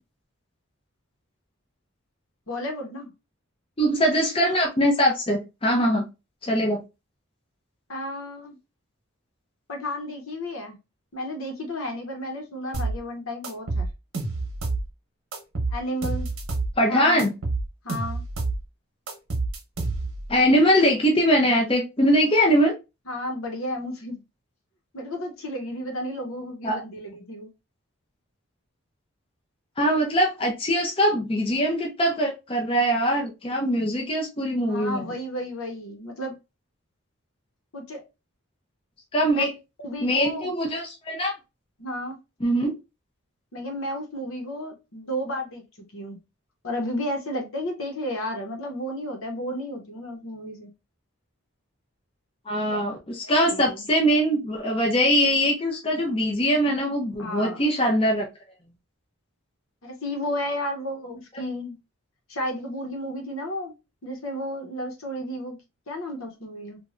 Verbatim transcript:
बॉलीवुड ना। तू सजेस्ट कर ना अपने हिसाब से। हाँ हाँ हाँ चलेगा। आ, पठान देखी हुई है मैंने, देखी तो है नहीं पर मैंने सुना था कि वन टाइम वॉच है। एनिमल। पठान। हाँ एनिमल देखी थी मैंने। तूने देखी एनिमल? हाँ बढ़िया है मूवी, मेरे को तो अच्छी लगी थी, पता नहीं लोगों को क्यों गंदी लगी थी वो। हाँ मतलब अच्छी है, उसका बीजीएम कितना कर, कर रहा है यार, क्या म्यूजिक है उस पूरी मूवी हाँ में। वही वही वही मतलब कुछ उसका मूवी मेन को। तो मुझे उसमें ना हाँ हम्म मैं मैं उस मूवी को दो बार देख चुकी हूँ और अभी भी ऐसे लगता है कि देख ले यार, मतलब वो नहीं होता है, बोर नहीं होती हूँ मैं उस मूवी से। हाँ उसका सबसे मेन वजह ही यही है कि उसका जो बीजीएम है ना वो बहुत ही शानदार रखा है। ऐसी वो है यार, वो उसकी शाहिद कपूर की मूवी थी ना वो, जिसमें वो लव स्टोरी थी, वो क्या नाम था उस मूवी का?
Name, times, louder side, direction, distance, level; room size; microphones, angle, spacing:
voice 1, 2.5-3.1 7.9-8.6 9.7-10.8 11.1-13.9 15.7-16.3 16.8-17.3 17.8-18.2 23.1-24.2 24.9-27.5 34.7-36.3 37.7-38.0 39.3-39.4 39.8-40.5 41.8-42.2 43.5-45.6 45.9-46.2 46.6-50.7 53.2-53.9 57.2-57.7 59.8-61.8 62.3-63.8 64.0-65.6 65.9-66.8, left 1 dB, 75° left, 1.1 m, -32 dB
voice 2, 3.8-6.1 6.4-6.8 16.8-17.3 20.3-22.7 26.6-26.8 29.8-35.1 39.1-39.5 40.0-41.3 42.4-42.8 52.5-58.3, equal, 25° left, 0.6 m, -22 dB
sound 1, 12.7-13.0 13.4-14.9 15.3-16.7 17.2-18.6 19.1-20.3, right 3 dB, 80° right, 0.9 m, -28 dB
3.1 x 2.5 x 2.5 m
head